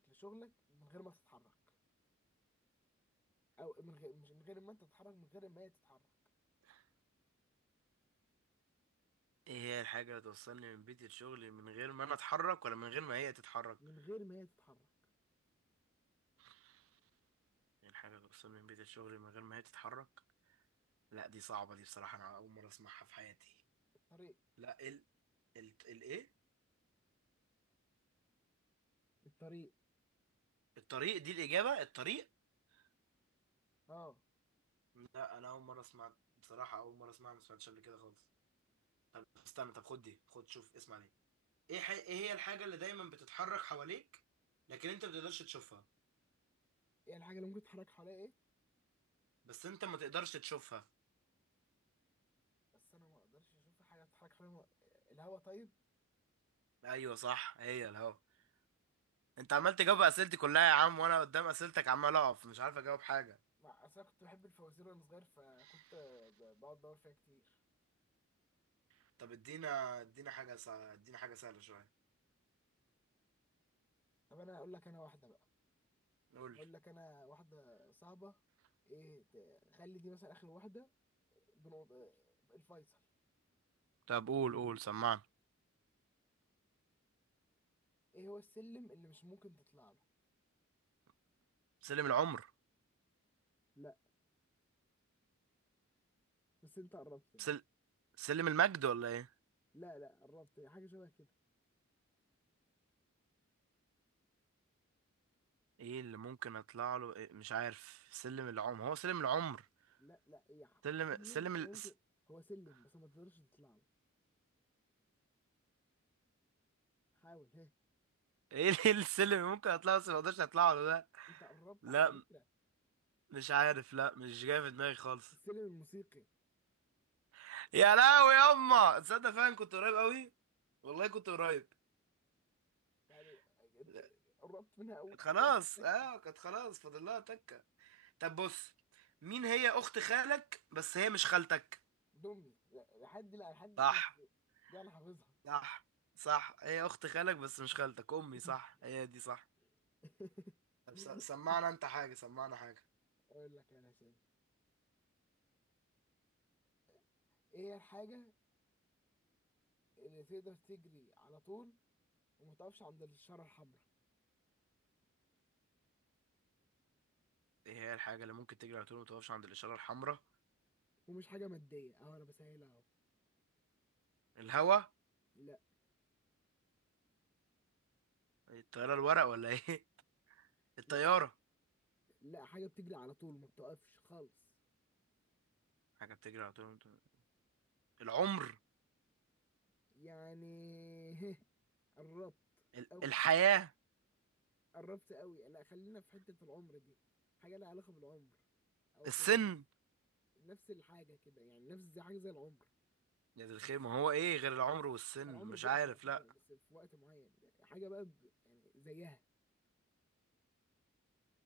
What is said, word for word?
لشغلك من غير ما تتحرك، او من غير مش من غير ما انت تتحرك، من غير ما هي تتحرك. ايه هي الحاجة اللي توصلني من بيتي لشغلي من غير ما انا اتحرك ولا من غير ما هي تتحرك؟ من غير ما هي تتحرك. ايه الحاجة اللي توصلني من بيتي لشغلي من غير ما هي تتحرك؟ لا دي صعبة دي بصراحة، انا اول مرة اسمعها في حياتي. الطريق. لا ال ال الايه الطريق. الطريق دي الإجابة، الطريق. اه. لا انا اول مرة اسمع بصراحة، اول مرة اسمعها، ما سمعتش قبل كده خالص. طب استنى، طب خد دي، خد شوف اسمع دي. ايه ح... ايه هي الحاجة اللي دايما بتتحرك حواليك لكن انت ما بتقدرش تشوفها؟ ايه الحاجة اللي ممكن تتحرك حواليا ايه؟ بس انت ما تقدرش تشوفها. بس انا ما اقدرش اشوف حاجة تتحرك حواليا. الهوا. طيب. ايوه صح، هي الهوا. انت عمال تجاوب اسئلتي كلها يا عم، وانا قدام اسئلتك عمال اقف مش عارف اجاوب حاجة. ما اصل انا كنت بحب الفوازير وانا صغير، فكنت ب- بقعد ادور فيها كتير. طب ادينا ادينا حاجة سهلة، ادينا حاجة سهلة شوية. طب انا اقول لك انا واحدة بقى. قول لي. اقول لك انا واحدة صعبة. ايه ت- خلي دي مثلا اخر واحدة. بنقط... الفيصل. طب قول قول سمعني. ايه هو السلم اللي مش ممكن تطلع له؟ سلم العمر. لا. بس انت قربت يعني. سل... سلم المجد ولا ايه؟ لا لا، قربت، هي حاجة شبه كده. ايه اللي ممكن اطلع له؟ إيه؟ مش عارف. سلم العمر، هو سلم العمر. لا لا، هي ح- سلم سلم سلم ال... ممكن. س- هو سلم بس ما تقدرش تطلع له. حاول ها. ايه السلم اللي ممكن اطلعه بس ما اقدرش اطلعه له ده؟ انت قربت على لا فكرة. مش عارف، لا مش جاي في دماغي خالص. السلم الموسيقي. يا لهوي ياما، تصدق فعلا كنت قريب قوي، والله كنت قريب. يعني انت قربت منها قوي، بس خلاص تكة. اه، كانت خلاص فاضل لها تكه. طب بص، مين هي اخت خالك بس هي مش خالتك؟ دمي. لا، لحد لا لحد دي انا صح. حافظ- دي انا حافظها. صح. صح، هي اخت خالك بس مش خالتك، امي، صح هي دي صح. طب س- سمعنا انت حاجه، سمعنا حاجه. اقول لك انا شيء. ايه هي الحاجة اللي تقدر تجري على طول وما تقفش عند الإشارة الحمراء؟ ايه هي الحاجه اللي ممكن تجري على طول وما تقفش عند الاشاره الحمراء؟ ومش حاجة مادية اهو، انا بسهلها اهو. الهوا. لا. الطياره الورق ولا ايه؟ لا الطياره. لا، حاجة بتجري على طول ما بتقفش خالص. حاجه بتجري على طول وانت- العمر. يعني هه، قربت ال- قوي. الحياه. قربت قوي. لا، خلينا في حتة العمر دي. حاجة لها علاقة بالعمر، او بنفس السن. نفس الحاجة كده، يعني نفس زي حاجة زي العمر. يا دي الخير، ما هو ايه غير العمر والسن؟ العمر مش بيقف على عارف فكرة لا. بس في وقت معين، يعني حاجة بقى ب... يعني زيها.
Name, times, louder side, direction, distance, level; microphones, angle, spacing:
voice 1, 0.0-1.5 3.6-6.0 12.9-13.0 13.8-14.9 24.1-24.4 29.2-29.7 33.9-34.2 47.1-48.3 52.7-55.7 63.6-67.6 74.3-75.4 76.5-78.4 78.9-80.9 81.3-83.0 88.1-90.0 93.8-94.0 96.6-97.5 99.7-101.3 110.0-110.8 111.1-112.0 112.3-113.8 117.2-117.7 121.3-122.4 125.3-126.3 133.1-135.9 142.1-144.3 144.7-145.3 148.3-149.0 149.6-149.7 150.0-150.6 150.9-151.6 153.3-154.2 156.9-157.0 157.5-158.3 160.0-161.8 162.4-163.8 171.1-172.8 175.3-175.6 180.9-181.1 182.1-184.4 189.9-191.5 192.0-192.4 192.9-193.1 194.7-196.9 197.4-198.4 198.9-199.4 200.4-202.7 205.3-209.2, left 1 dB, 10° left, 2.2 m, -56 dB
voice 2, 9.5-10.8 11.1-13.7 17.9-18.7 19.0-20.0 21.1-23.3 24.8-25.0 25.6-26.2 30.9-32.2 35.0-36.1 36.5-38.1 39.1-39.2 39.6-40.1 40.5-40.6 40.9-41.0 41.7-44.0 44.7-45.8 49.6-50.8 56.8-58.1 59.4-63.3 69.2-71.8 76.4-76.6 84.1-85.2 91.8-92.5 97.5-97.6 98.2-99.3 105.8-109.6 110.8-111.7 118.5-121.3 121.8-122.2 123.3-125.2 127.4-130.3 130.8-131.6 135.3-137.6 138.2-138.7 139.2-140.4 140.7-141.6 143.8-144.1 145.5-145.8 146.2-149.4 151.1-151.2 151.4-152.7 167.7-170.2 174.4-174.9 178.5-179.8 180.9-181.3 186.2-186.8 188.0-188.5 192.8-193.7 199.1-199.6 203.4-206.2, right 9 dB, 85° right, 0.4 m, -35 dB
head